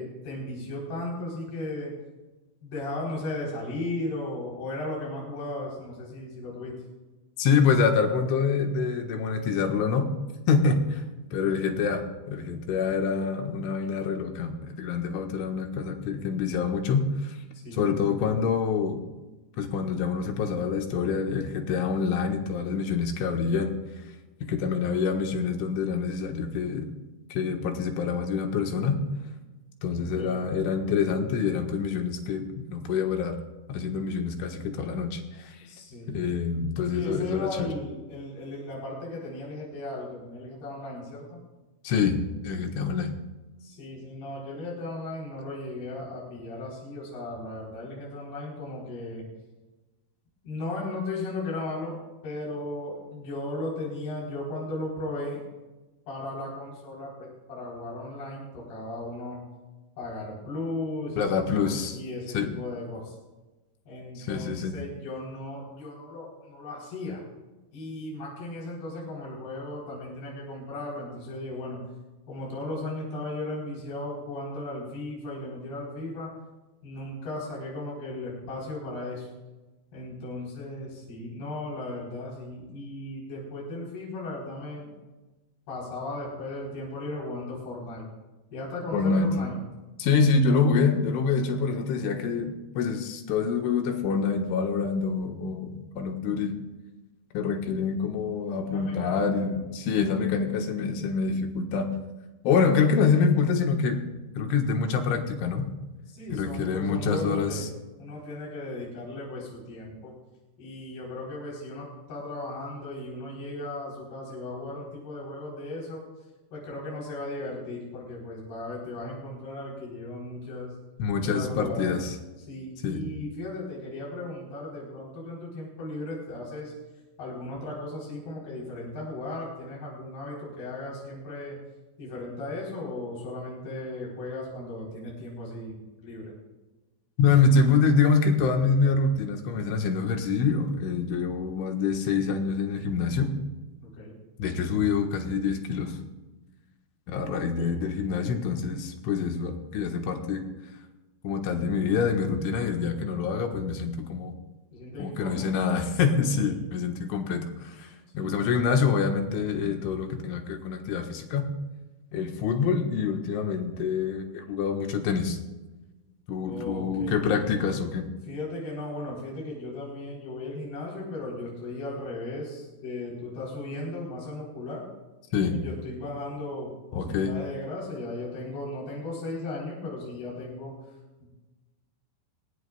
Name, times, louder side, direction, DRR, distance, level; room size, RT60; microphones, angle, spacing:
voice 1, 0.0-1.9 2.6-6.8 17.5-17.8 29.9-30.4 35.7-36.3 36.9-41.4 43.6-49.2 50.4-52.0 52.2-55.4 56.1-59.4 60.0-63.2 63.9-67.2 67.7-71.8 72.3-76.3 76.8-79.3 79.9-84.9 85.7-88.1 88.5-89.6 98.6-99.5 106.1-107.7 108.0-110.1 110.6-116.0 116.5-120.7 121.2-122.0 122.5-126.7 127.2-131.6 132.0-136.3 143.8-144.1 147.6-147.7 154.7-155.5 156.4-156.6 158.2-158.4 166.4-167.3 168.3-174.8 175.5-180.7 181.2-181.3, left 2 dB, 55° left, -4 dB, 6.0 m, -36 dB
voice 2, 7.4-10.1 10.5-11.0 11.3-17.3 17.7-19.0 19.6-23.7 24.5-26.9 27.3-29.0 29.8-33.4 33.7-35.5 36.1-37.7 41.9-43.1 61.2-62.0 62.3-62.5 64.2-64.7 88.9-89.3 90.0-96.6 97.4-101.9 102.5-104.0 104.4-105.7 106.3-107.6 121.0-122.2 122.8-123.0 137.2-143.3 144.4-145.9 147.1-150.4 151.2-154.3 155.0-161.5 162.1-165.4 166.3-168.1 175.3-175.6 176.9-177.3, left 5 dB, 80° left, 3 dB, 3.8 m, -26 dB
22.0 x 20.0 x 2.4 m, 1.1 s
omnidirectional pair, 5.5 m